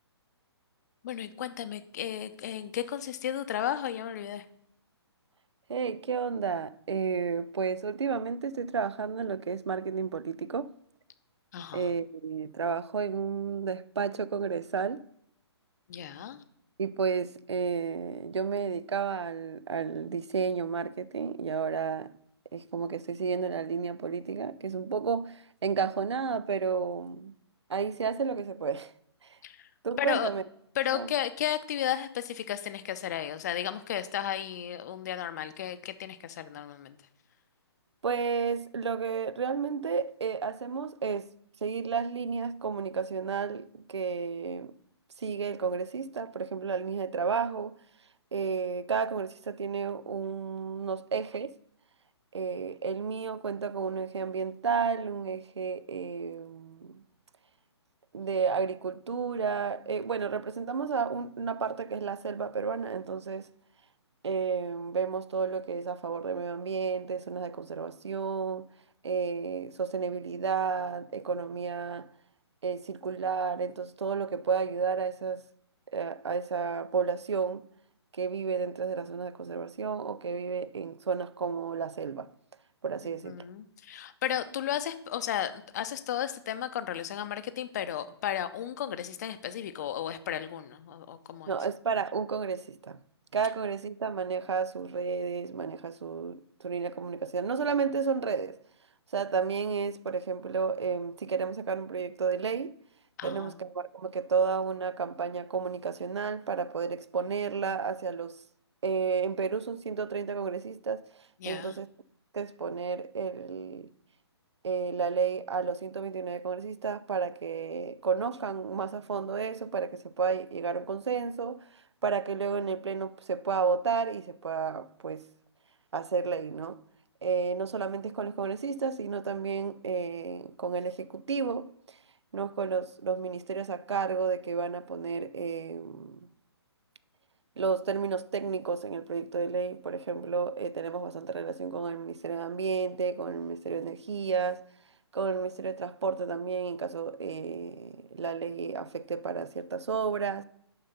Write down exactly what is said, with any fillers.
Bueno, y cuéntame, ¿qué- ¿en qué consistía tu trabajo? Ya me olvidé. Hey, ¿qué onda? Eh, pues últimamente estoy trabajando en lo que es marketing político. Ajá, Eh, trabajo en un despacho congresal ya. y pues eh, yo me dedicaba al, al diseño, marketing y ahora es como que estoy siguiendo la línea política, que es un poco encajonada, pero ahí se hace lo que se puede. Tú Pero, cuéntame. pero Ah, ¿qué, qué actividades específicas tienes que hacer ahí? O sea, digamos que estás ahí un día normal, ¿qué, qué tienes que hacer normalmente? Pues lo que realmente eh, hacemos es seguir las líneas comunicacional que sigue el congresista, por ejemplo, la línea de trabajo. Eh, cada congresista tiene un- unos ejes. Eh, el mío cuenta con un eje ambiental, un eje eh, de agricultura. Eh, bueno, representamos a un- una parte que es la selva peruana, entonces eh, vemos todo lo que es a favor del medio ambiente, zonas de conservación, eh, sostenibilidad, economía eh, circular, entonces todo lo que pueda ayudar a esas, eh, a esa población que vive dentro de las zonas de conservación o que vive en zonas como la selva, por así decirlo. Ujú. Pero tú lo haces, o sea, haces todo este tema con relación a marketing, pero para un congresista en específico, o es para alguno, o, o cómo No, es. es para un congresista. Cada congresista maneja sus redes, maneja su, su línea de comunicación. No solamente son redes, o sea, también es, por ejemplo, em, si queremos sacar un proyecto de ley, tenemos que Ajá. armar como que toda una campaña comunicacional para poder exponerla hacia los... eh, en Perú son ciento treinta congresistas, Ya. entonces que exponer el, eh, la ley a los ciento veintinueve congresistas para que conozcan más a fondo eso, para que se pueda llegar a un consenso, para que luego en el pleno se pueda votar y se pueda, pues, hacer ley, ¿no? Eh, no solamente es con los congresistas, sino también eh, con el Ejecutivo, ¿no? Con los, los ministerios a cargo de que van a poner eh, los términos técnicos en el proyecto de ley. Por ejemplo, eh, tenemos bastante relación con el Ministerio de Ambiente, con el Ministerio de Energías, con el Ministerio de Transporte también, en caso eh, la ley afecte para ciertas obras.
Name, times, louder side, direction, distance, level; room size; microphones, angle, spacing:
voice 1, 1.0-4.4 11.5-11.9 15.9-16.4 29.4-29.7 30.0-30.3 30.8-37.0 83.2-91.5 103.2-103.6 111.4-111.8, left 10 dB, 40° left, 0.6 m, -34 dB
voice 2, 5.7-10.7 11.7-15.0 16.8-22.1 22.5-27.3 27.7-28.9 29.2-29.4 29.8-30.4 30.9-31.1 38.0-41.3 41.6-44.8 45.2-47.8 48.3-51.5 52.3-57.0 58.1-63.5 64.2-68.7 69.0-72.1 72.6-75.4 75.9-77.6 78.1-82.3 82.8-83.4 91.5-93.0 93.3-98.6 99.1-102.7 103.2-108.4 108.8-111.0 111.5-111.9 112.3-113.9 114.6-121.6 122.0-125.3 125.9-126.8 127.2-132.0 132.3-136.3 137.6-144.6 145.1-150.4, right 5 dB, 75° right, 0.4 m, -32 dB
6.8 x 5.6 x 5.4 m
figure-of-eight pair, 135°, 14 cm